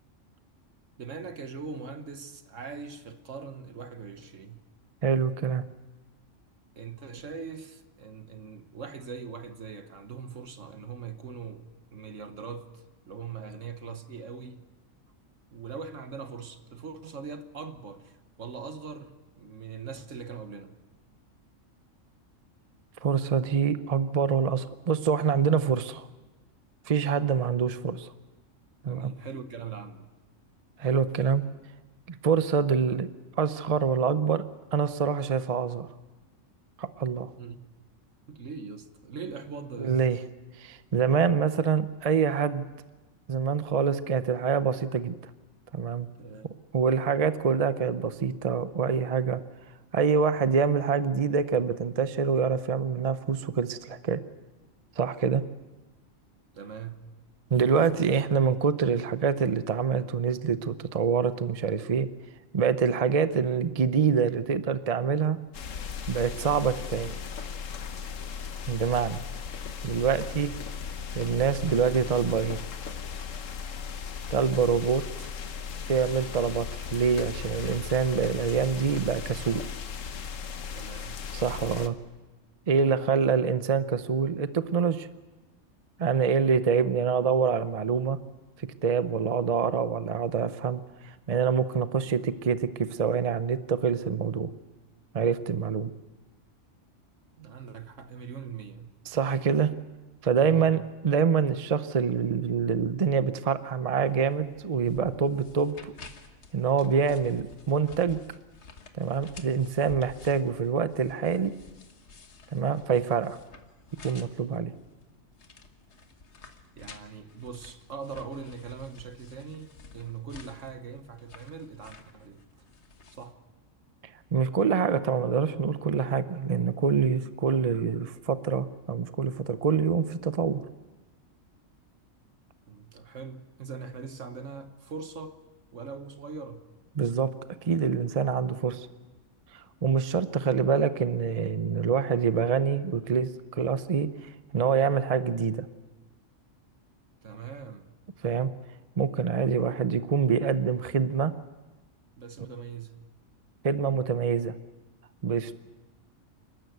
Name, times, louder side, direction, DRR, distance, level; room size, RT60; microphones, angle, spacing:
voice 1, 1.0-4.6 6.8-14.7 15.5-19.1 19.4-20.7 27.4-27.5 28.8-30.1 37.4-37.6 38.3-40.1 46.2-46.5 56.5-57.2 80.7-81.3 82.7-83.1 97.3-99.0 100.4-100.7 116.8-122.4 123.1-123.4 132.7-135.3 135.7-136.7 147.2-147.9 152.2-153.0, right 5 dB, 70° right, 9 dB, 1.5 m, -41 dB
voice 2, 5.0-5.7 23.0-26.1 26.9-28.1 28.8-29.1 30.8-31.4 32.1-33.1 33.4-34.5 34.7-35.9 36.8-37.3 39.8-40.2 40.6-42.6 43.3-45.1 45.7-46.1 46.7-49.4 49.9-54.2 55.0-55.4 57.5-62.1 62.5-65.4 66.1-67.1 68.7-69.2 69.8-70.5 71.1-72.6 74.3-75.3 75.9-79.6 81.3-82.0 82.7-85.1 86.0-88.2 88.6-94.5 95.1-95.9 99.1-99.7 100.2-105.9 106.5-108.2 109.0-111.5 112.5-113.4 114.0-114.7 124.3-130.6 137.0-137.3 137.6-138.9 139.5-144.1 144.5-145.7 148.2-148.5 149.0-151.3 153.6-154.5 155.2-155.5, right 6 dB, 40° right, 12 dB, 0.6 m, -26 dB
sound 1, 65.5-81.9, left 6 dB, 75° left, 1.4 m, -37 dB
sound 2, 104.1-123.3, left 4 dB, 60° left, 1.6 m, -52 dB
28.0 x 12.5 x 8.0 m, 1.2 s
omnidirectional pair, 1.4 m